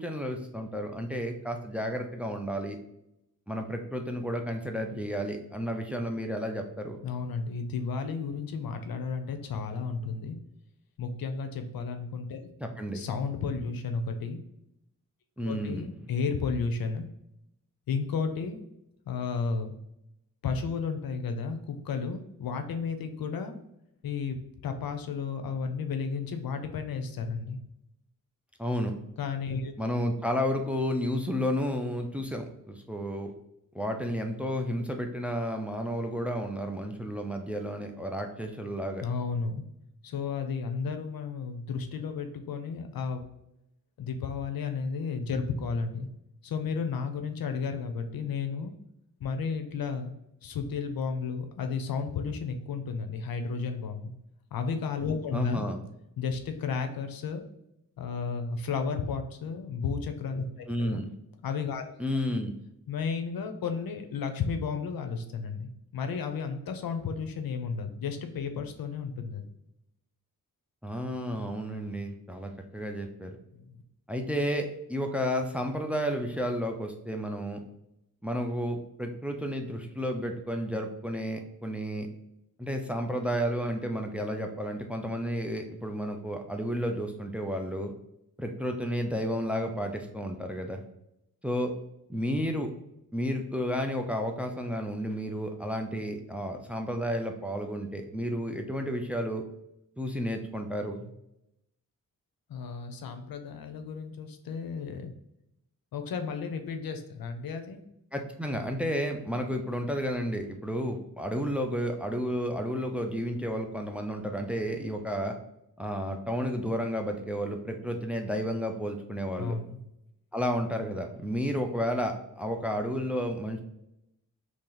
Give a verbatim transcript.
సూచనలు ఇస్తుంటారు. అంటే కాస్త జాగ్రత్తగా ఉండాలి. మన ప్రకృతిని కూడా కన్సిడర్ చేయాలి అన్న విషయంలో మీరెలా జెప్తారు? అవునండి. ఈ దివాళీ గురించి మాట్లాడాలంటే చాలా ఉంటుంది. ముఖ్యంగా చెప్పాలనుకుంటే చెప్పండి. సౌండ్ పొల్యూషన్ ఒకటి. ఇంకోటి హ్మ్. Air pollution. ఇంకోటి ఆహ్, పశువులుంటాయి గదా! కుక్కలు. వాటి మీదకి గూడా ఈ టపాసులు అవన్నీ వెలిగించి వాటిపైన ఏస్తారండి. అవును. కానీ మనం చాలా వరకు న్యూసుల్లోనూ చూసాం. సో, వాటిల్ని ఎంతో హింస పెట్టిన మానవులు గూడా ఉన్నారు మనుషుల్లో మధ్యలోనే రాక్షసుల్లాగా. అవును. సో, అది అందరూ మనం దృష్టిలో పెట్టుకొని ఆహ్, దీపావళి అనేది జరుపుకోవాలండి. సో, మీరు నా గురించి అడిగారు కాబట్టి నేను మరి ఇట్లా సుతీల్ బాంబులు అది సౌండ్ పొల్యూషన్ ఎక్కువుంటుందండి. Hydrogen bomb. అవి కాలువకుండా ఆహా! జస్ట్ క్రాకర్స్ ఆహ్, ఫ్లవర్ పాట్స్, భూచక్రాలుంటాయి కదా! హ్మ్. అవి కాలుస్తాను. హ్మ్. మెయిన్‌గా కొన్ని లక్ష్మీ బాంబులు కాలుస్తానండి. మరి అవి అంత సౌండ్ పొల్యూషన్ ఏముండదు. జస్ట్ పేపర్స్‌తోనే ఉంటుందది. ఆ! అవునండి. చాలా చక్కగా జెప్పారు. అయితే ఈ ఒక సంప్రదాయాల విషయాల్లోకొస్తే మనం, మనకు ప్రకృతిని దృష్టిలో బెట్టుకొని జరుపుకునే కొన్ని అంటే సాంప్రదాయాలు అంటే మనకు ఎలా జెప్పాలంటే కొంతమంది ఇప్పుడు మనకు అడవుల్లో జూస్తుంటే వాళ్ళు ప్రకృతిని దైవంలాగా పాటిస్తూ ఉంటారు గదా! సో, మీరు మీకు గాని ఒక అవకాశం గాని ఉండి మీరు అలాంటి ఆహ్, సాంప్రదాయాల్లో పాల్గొంటే మీరు ఎటువంటి విషయాలు చూసి నేర్చుకుంటారు? ఆహ్, సాంప్రదాయాల గురించొస్తే ఒకసారి మళ్ళీ రిపీట్ జేస్తారా అండి అది? ఖచ్చితంగా. అంటే మనకు ఇప్పుడు ఉంటది గదండీ! ఇప్పుడు అడవుల్లోకి అడవు అడవుల్లోకి జీవించే వాళ్ళు కొంతమందుంటారు. అంటే ఈ యొక్క ఆహ్, టౌన్‌కి దూరంగా బతికేవాళ్ళు, ప్రకృతినే దైవంగా పోల్చుకునేవాళ్ళు. అవును. అలా ఉంటారు గదా! మీరు ఒకవేళ ఆ ఒక అడవుల్లో మనిషి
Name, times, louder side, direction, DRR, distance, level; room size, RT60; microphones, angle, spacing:
voice 1, 0.0-2.8 3.5-7.0 12.8-13.0 15.4-15.8 28.6-28.9 29.8-33.3 33.7-39.0 55.3-55.8 60.7-61.1 62.0-62.5 70.8-73.3 74.1-77.6 78.2-82.1 82.6-87.9 88.4-90.8 91.4-91.7 92.1-92.7 93.1-99.4 100.0-101.1 108.1-115.4 115.8-119.6 120.3-123.6, equal, 5° right, 3 dB, 0.5 m, -32 dB
voice 2, 7.0-10.4 11.0-12.5 12.9-14.4 15.4-17.0 17.9-18.6 19.1-19.7 20.4-23.6 24.0-27.6 29.2-29.7 39.0-39.6 40.0-43.2 44.0-46.1 46.4-48.8 49.2-50.1 50.4-54.1 54.5-55.6 56.2-57.4 58.0-61.1 61.4-61.8 62.9-69.4 73.5-73.8 102.5-105.1 105.9-107.8 119.4-119.8, left 5 dB, 80° left, 7 dB, 0.6 m, -33 dB
3.0 x 2.8 x 3.8 m, 0.83 s
cardioid pair, 80°, 35 cm